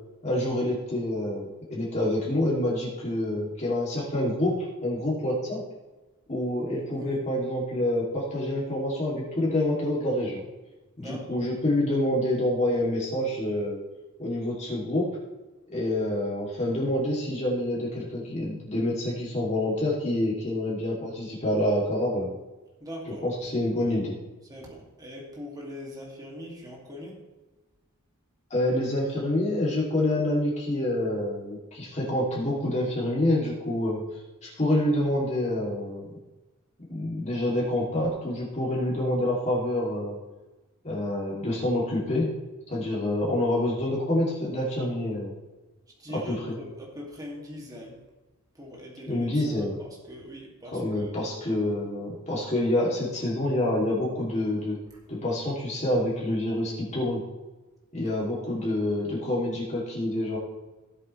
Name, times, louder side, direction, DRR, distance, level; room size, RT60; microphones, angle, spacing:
voice 1, 0.2-5.6 6.3-10.4 11.0-13.8 14.2-15.1 15.7-22.3 23.2-24.2 28.5-34.0 34.4-36.1 36.9-40.2 40.8-42.3 42.7-45.3 46.3-46.4 49.1-49.8 50.7-54.8 55.1-57.2 57.9-60.4, left 1 dB, 30° left, -6 dB, 2.7 m, -27 dB
voice 2, 11.0-11.4 22.8-24.0 24.4-27.2 46.0-48.0 48.5-51.1 54.9-55.0, equal, 15° right, -3 dB, 2.3 m, -42 dB
17.0 x 7.6 x 3.2 m, 1.1 s
head